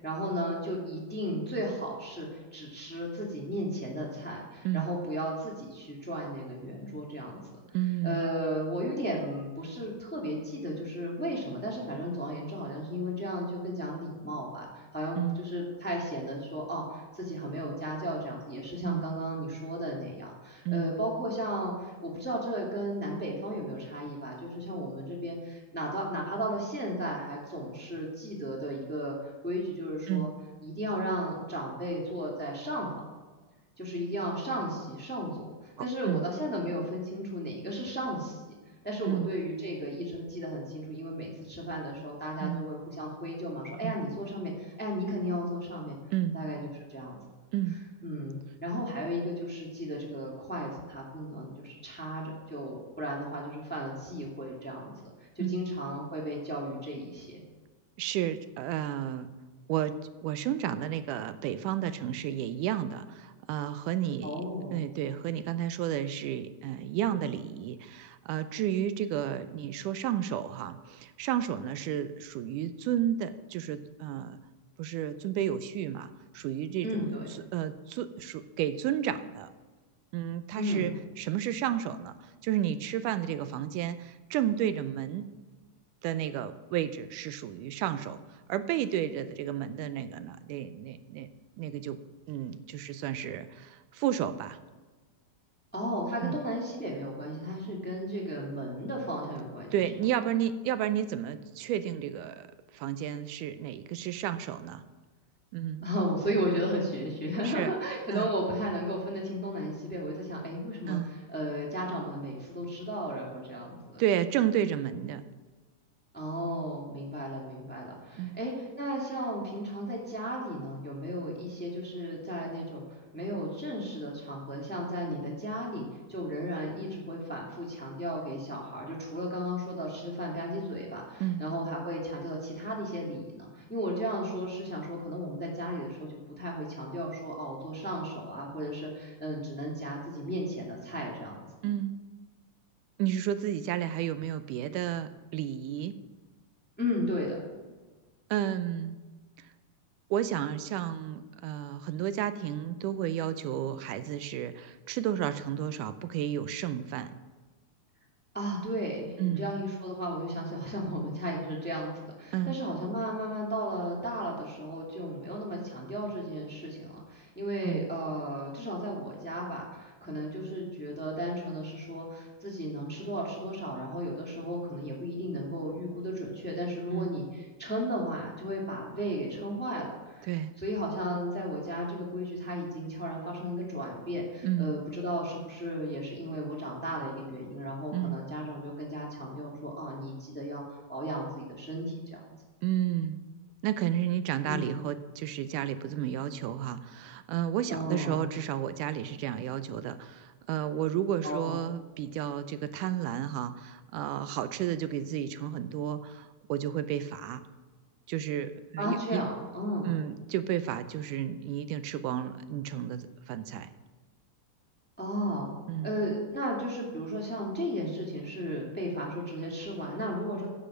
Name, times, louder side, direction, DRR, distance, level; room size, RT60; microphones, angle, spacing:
voice 1, 0.0-7.6 8.0-30.3 30.6-33.0 33.8-38.4 38.8-46.0 46.3-47.2 48.0-57.4 64.2-64.9 76.8-77.4 80.6-81.0 95.7-99.7 105.8-111.0 111.3-114.0 116.1-141.4 146.8-147.4 158.3-180.3 180.6-192.2 194.4-194.8 197.7-198.3 201.2-201.6 208.8-209.9 215.0-215.5 215.8-220.5, equal, 5° left, -3 dB, 1.7 m, -34 dB
voice 2, 7.7-8.3 15.2-15.4 18.8-19.0 20.7-20.9 30.1-30.3 36.1-36.3 39.1-39.3 42.4-42.6 43.8-44.0 46.1-46.4 47.5-47.8 55.4-55.6 58.0-59.3 59.7-64.4 64.7-74.4 74.8-77.1 77.5-79.5 80.1-85.3 86.0-88.2 88.5-91.3 91.6-92.0 92.3-94.6 96.2-96.4 99.7-102.5 102.7-104.8 105.5-105.9 107.4-107.7 108.1-108.3 110.9-111.1 114.0-115.2 118.2-118.4 131.2-131.4 141.6-142.0 143.0-146.0 148.3-149.0 149.4-149.5 150.1-157.1 159.2-159.5 162.3-162.6 167.6-167.9 176.9-177.1 180.2-180.5 184.4-184.8 187.9-188.2 192.6-193.2 193.6-207.4 208.1-209.2 209.8-213.7 215.7-215.9, right 11 dB, 90° right, 12 dB, 2.1 m, -32 dB
9.8 x 7.9 x 6.2 m, 1.3 s
omnidirectional pair, 3.6 m